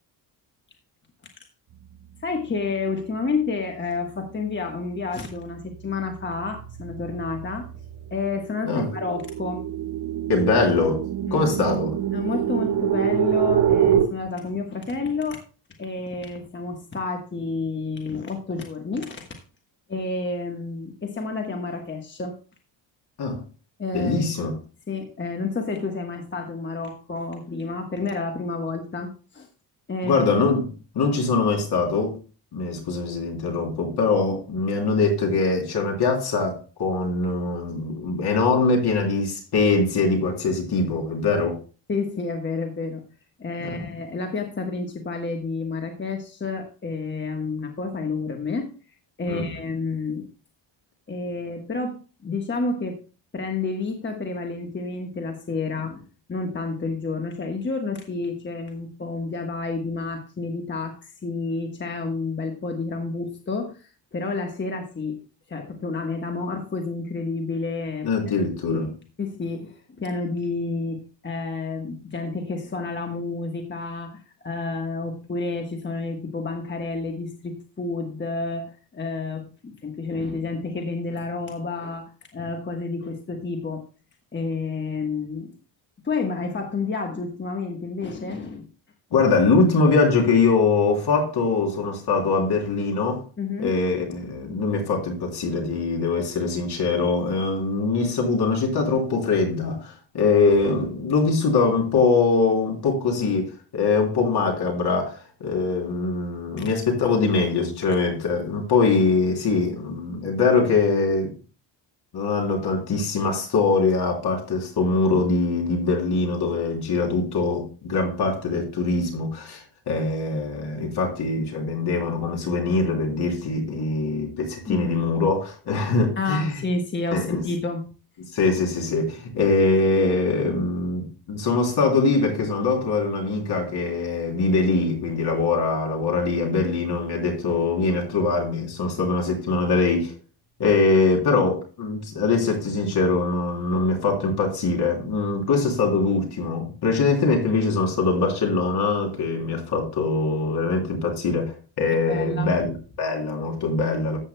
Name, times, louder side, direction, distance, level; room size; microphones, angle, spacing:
voice 1, 2.2-7.7 8.1-9.7 11.3-11.5 12.1-15.4 15.8-19.3 19.9-22.4 23.8-24.3 24.9-29.5 29.9-30.4 41.9-43.0 43.4-48.7 49.2-50.3 51.1-53.0 53.3-65.2 65.5-68.1 68.4-83.9 84.3-85.6 86.0-88.7 93.4-93.8 124.7-124.9 126.2-127.9 151.9-152.6, left 3 dB, 25° left, 1.3 m, -30 dB
sound 1, 4.4-4.7 5.1-14.0, right 9 dB, 80° right, 1.9 m, -25 dB
voice 2, 10.3-11.9 23.2-23.4 23.9-24.5 30.0-30.7 30.9-32.2 32.5-41.6 43.6-43.8 49.3-49.4 68.0-68.9 89.1-93.2 93.6-111.3 112.1-126.5 127.1-127.4 128.3-140.1 140.6-154.2, left 3 dB, 60° left, 3.4 m, -23 dB
14.0 x 8.4 x 2.2 m
cardioid pair, 120°, 45 cm